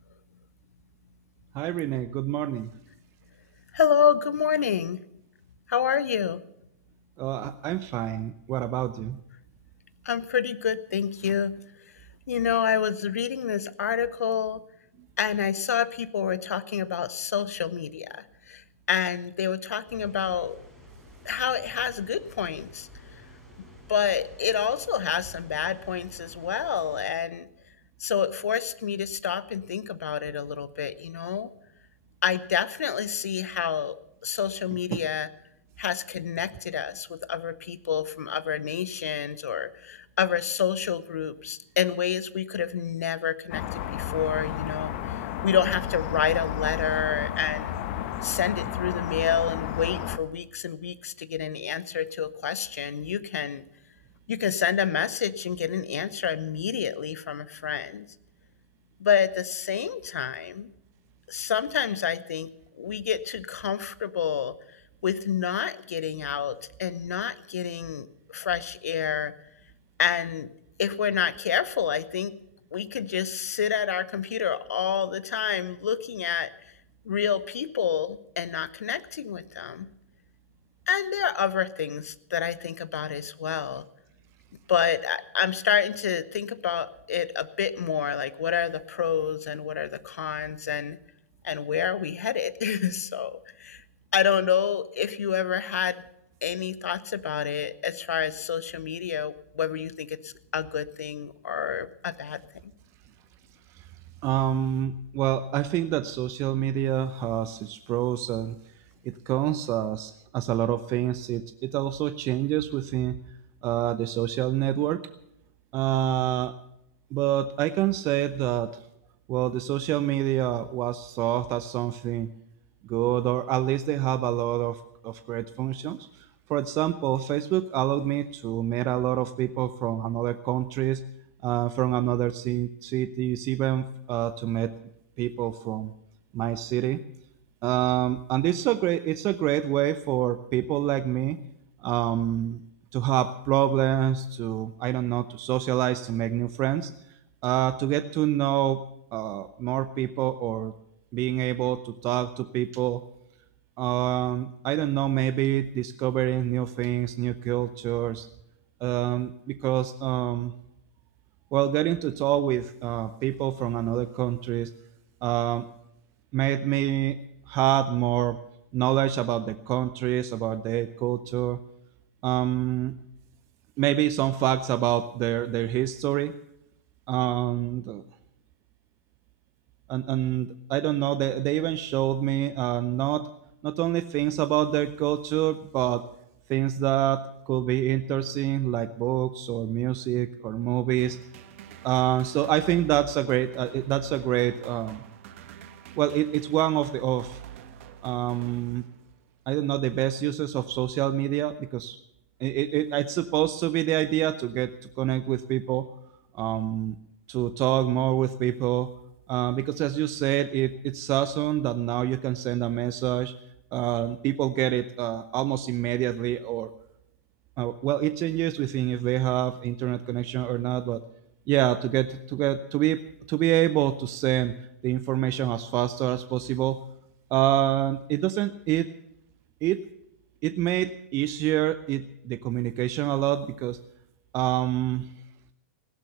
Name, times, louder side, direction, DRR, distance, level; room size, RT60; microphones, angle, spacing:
voice 1, 1.5-2.7 7.2-9.2 34.9-35.0 103.8-103.9 104.2-108.6 109.1-113.2 113.6-115.0 115.7-116.5 117.1-118.7 119.3-122.3 122.8-131.0 131.4-134.7 135.2-135.9 136.3-137.0 137.6-141.4 141.8-142.6 142.9-146.9 147.4-148.8 149.1-150.7 151.1-153.0 153.8-158.3 158.8-160.5 161.5-164.7 165.2-165.6 166.3-167.2 167.5-168.4 168.7-171.6 172.2-173.0 173.8-176.3 177.1-178.0 179.9-183.3 183.6-186.0 186.5-191.2 191.8-195.0 196.0-197.4 198.0-198.8 199.5-202.0 202.4-204.7 205.0-205.9 206.4-207.0 207.3-208.9 209.3-213.3 213.7-216.7 217.6-221.0 221.5-223.0 223.3-224.5 224.8-226.8 227.3-228.9 229.6-229.8 230.4-233.8 234.3-235.1, right 13 dB, 35° right, 12 dB, 0.6 m, -26 dB
voice 2, 3.7-5.0 5.7-6.4 10.0-11.5 12.3-14.6 15.2-18.6 18.9-20.6 21.2-22.9 23.9-27.5 28.0-31.5 32.2-35.3 35.8-47.8 48.2-53.6 54.3-58.0 59.0-60.7 61.3-62.5 62.8-64.5 65.0-69.3 70.0-70.5 70.8-72.3 72.7-76.5 77.0-79.9 80.9-83.8 84.7-91.0 91.4-93.8 94.1-96.0 96.4-102.4, left 8 dB, 75° left, 17 dB, 0.8 m, -28 dB
sound 1, 19.9-27.0, left 1 dB, 5° left, 6.0 m, -49 dB
sound 2, 43.5-50.2, left 11 dB, 50° left, 1.2 m, -32 dB
sound 3, 191.0-199.3, right 8 dB, 55° right, 1.3 m, -46 dB
16.0 x 12.0 x 6.7 m, 0.79 s
hypercardioid pair, 110°, 8 cm